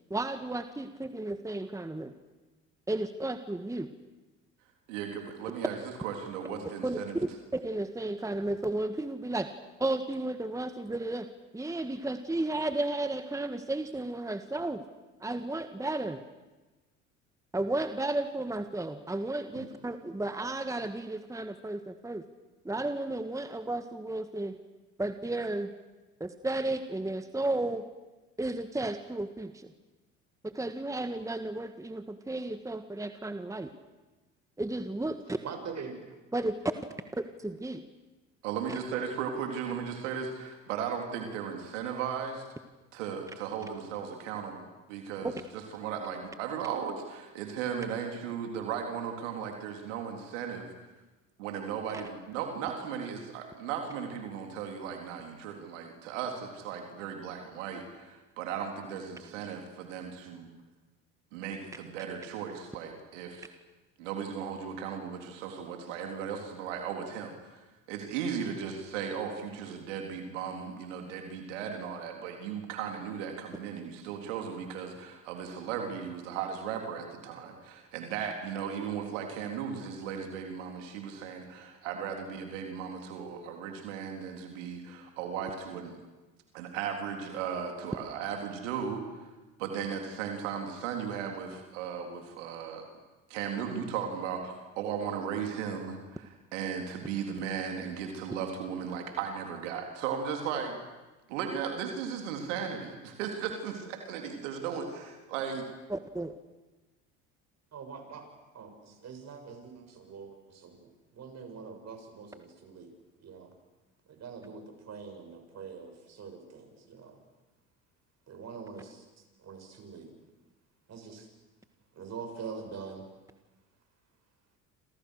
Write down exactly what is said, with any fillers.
Why do I keep picking the same kind of men? And it starts with you. Yeah, let me ask this question though. What's the incentive? Picking the same kind of men. So when people be like, "Oh, she went to Russell," blah, blah, blah. Yeah, because she had to have that conversation with herself. I want better. I want better for myself. I want this, but I gotta be this kind of person first. A lot of women want a Russell Wilson, but their aesthetic and their soul is attached to a future. Because you haven't done the work to even prepare yourself for that kind of life. It just looks, but it's hard to get. Oh, let me just say this real quick, Jude. Let me just say this. But I don't think they're incentivized to, to hold themselves accountable. Because just from what I like, I remember, oh, it's, it's him, it ain't you, the right one will come. Like, there's no incentive when if nobody, no, not too many, is not too many people gonna tell you, like, nah, you tripping. Like, to us, it's like very black and white. But I don't think there's incentive for them to make the better choice. Like, if nobody's gonna hold you accountable but yourself, so what's like everybody else is like, oh, it's him. It's easy to just say, oh, Future's a deadbeat bum, you know, deadbeat dad and all that, but you kind of knew that coming in, and you still chose him because of his celebrity. He was the hottest rapper at the time. And that, you know, even with like Cam Newton, his latest baby mama, she was saying, I'd rather be a baby mama to a, a rich man than to be a wife to an, an average, uh, to an average dude. But then at the same time, the son you have with, uh, with uh, Cam Newton, you talking about, oh, I want to raise him and to be the man and give to love to a woman like I never got. So I'm just like, look at this. This is just insanity. It's just insanity. There's no one like. Oh, my, my, oh, it's not. It's not so woke. So one day, one of Russell Wilson is too late. You know, they gotta do with the praying and the prayer of sort of things. You know, they want it when it's when it's too late. That's just. It's all failed and done.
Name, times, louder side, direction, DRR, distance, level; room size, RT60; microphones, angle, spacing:
voice 1, 0.1-2.1 2.9-3.9 6.8-9.5 9.8-11.3 11.5-14.8 15.2-16.2 17.5-22.2 22.6-24.6 25.0-25.7 26.2-27.9 28.4-29.7 30.4-33.7 34.6-35.4 36.3-36.6 37.1-37.9 45.2-45.3 105.9-106.3, right 2 dB, 10° right, 9 dB, 1.7 m, -33 dB
voice 2, 4.9-5.8 6.0-7.2 38.4-42.5 42.9-50.7 51.4-60.5 61.3-63.5 64.0-67.6 67.9-86.0 86.5-89.3 89.6-92.8 93.3-100.8 101.3-105.7, right 7 dB, 75° right, 3 dB, 3.9 m, -36 dB
voice 3, 35.4-36.2 107.7-108.3 108.5-112.9 113.2-113.5 114.1-117.2 118.3-120.1 120.9-121.3 122.0-123.1, right 5 dB, 45° right, 5 dB, 7.4 m, -44 dB
28.0 x 27.5 x 6.6 m, 1.1 s
hypercardioid pair, 70°, 37 cm